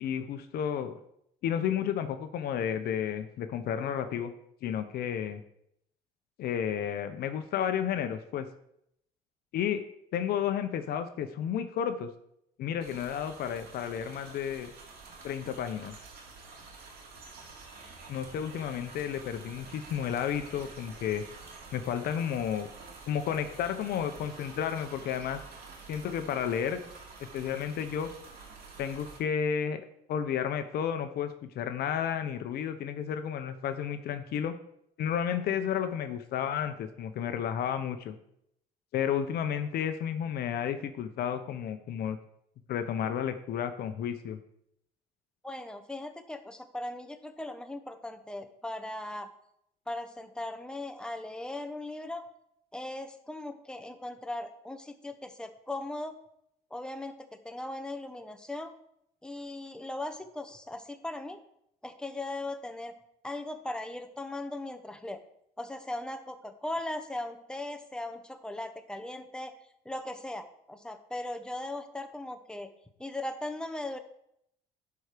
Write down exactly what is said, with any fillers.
Y justo, y no soy mucho tampoco como de, de, de comprar narrativo, sino que eh, me gusta varios géneros, pues. Y tengo dos empezados que son muy cortos. Mira que no he dado para, para leer más de treinta páginas. No sé, últimamente le perdí muchísimo el hábito, como que me falta como, como conectar, como concentrarme, porque además siento que para leer, especialmente yo, tengo que olvidarme de todo, no puedo escuchar nada, ni ruido, tiene que ser como en un espacio muy tranquilo. Y normalmente eso era lo que me gustaba antes, como que me relajaba mucho, pero últimamente eso mismo me ha dificultado como, como retomar la lectura con juicio. Bueno, fíjate que, o sea, para mí yo creo que lo más importante para, para sentarme a leer un libro es como que encontrar un sitio que sea cómodo, obviamente que tenga buena iluminación y lo básico s- así para mí es que yo debo tener algo para ir tomando mientras leo. O sea, sea una Coca-Cola, sea un té, sea un chocolate caliente, lo que sea. O sea, pero yo debo estar como que hidratándome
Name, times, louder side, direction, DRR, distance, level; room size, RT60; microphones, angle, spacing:
voice 1, 0.0-1.0 1.4-4.3 4.6-5.4 6.4-8.5 9.5-9.8 10.1-12.1 12.6-14.7 15.2-15.9 18.1-21.2 21.7-22.7 23.1-25.4 25.9-26.8 27.3-28.1 28.8-34.6 35.0-38.1 38.9-42.2 42.7-44.4, left 8 dB, 65° left, 9 dB, 0.8 m, -32 dB
sound 1, 12.8-29.2, right 4 dB, 65° right, 2.8 m, -49 dB
voice 2, 45.4-49.3 49.9-52.3 52.7-56.2 56.7-58.8 59.2-61.4 61.8-63.0 63.2-65.2 65.6-69.5 69.8-72.7 73.0-74.0, left 1 dB, 5° left, 7 dB, 0.9 m, -38 dB
11.0 x 4.7 x 5.1 m, 0.75 s
cardioid pair, 110°, 17 cm